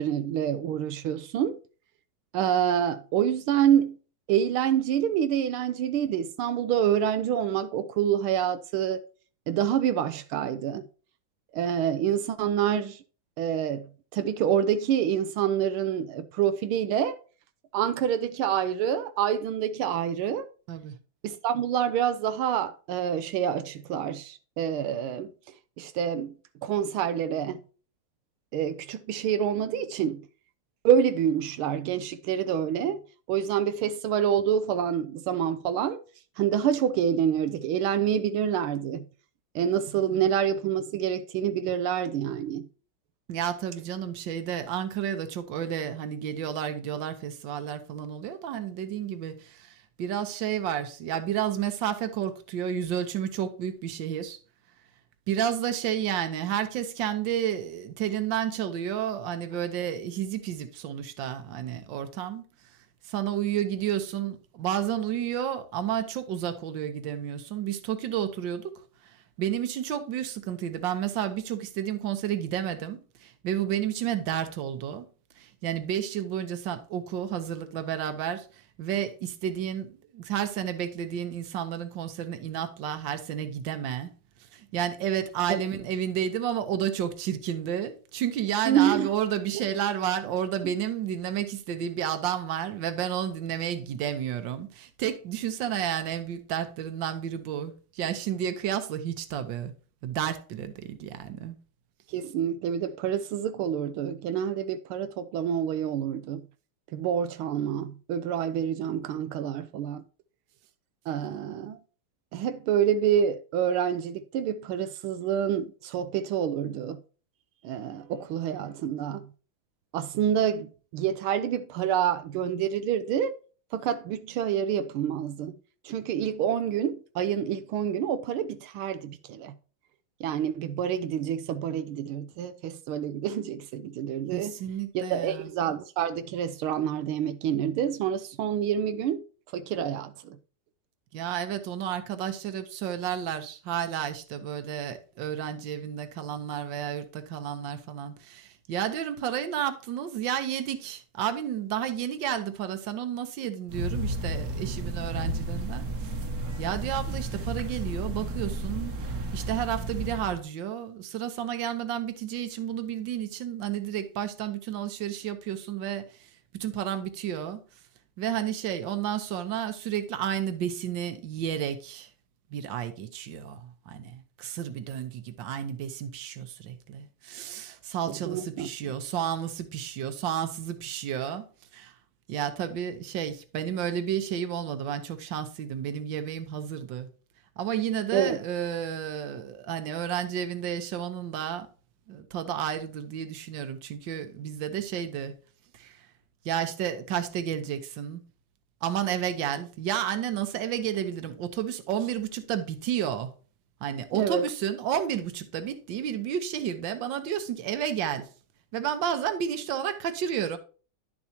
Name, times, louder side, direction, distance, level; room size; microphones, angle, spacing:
voice 1, 0.0-1.6 2.3-4.0 4.3-9.0 9.5-10.8 11.5-13.0 13.4-13.9 14.1-17.2 17.7-20.5 21.2-25.3 25.8-26.3 26.6-27.6 28.5-30.2 30.8-33.0 33.3-36.0 36.4-39.1 39.5-42.7 85.6-85.7 88.6-89.1 89.5-89.6 102.1-106.4 106.9-110.0 111.1-111.8 112.3-117.0 117.6-119.3 119.9-123.4 123.7-125.6 125.8-129.5 130.2-134.5 134.9-139.2 139.5-140.4 178.2-178.9 188.1-188.4 204.1-204.5, right 9 dB, 90° right, 1.6 m, -27 dB
voice 2, 43.3-54.4 55.3-62.5 63.0-75.0 75.4-84.1 84.5-99.7 100.0-101.6 134.3-135.5 141.1-155.9 156.6-158.9 159.3-167.6 168.2-172.1 172.5-181.5 181.7-181.9 182.3-187.1 187.6-191.7 192.1-195.4 195.7-196.1 196.4-198.2 198.8-203.3 203.8-208.3 208.7-210.6, right 10 dB, 65° right, 1.6 m, -31 dB
sound 1, 153.7-160.4, right 1 dB, 50° right, 1.3 m, -32 dB
11.0 x 7.1 x 2.8 m
omnidirectional pair, 2.3 m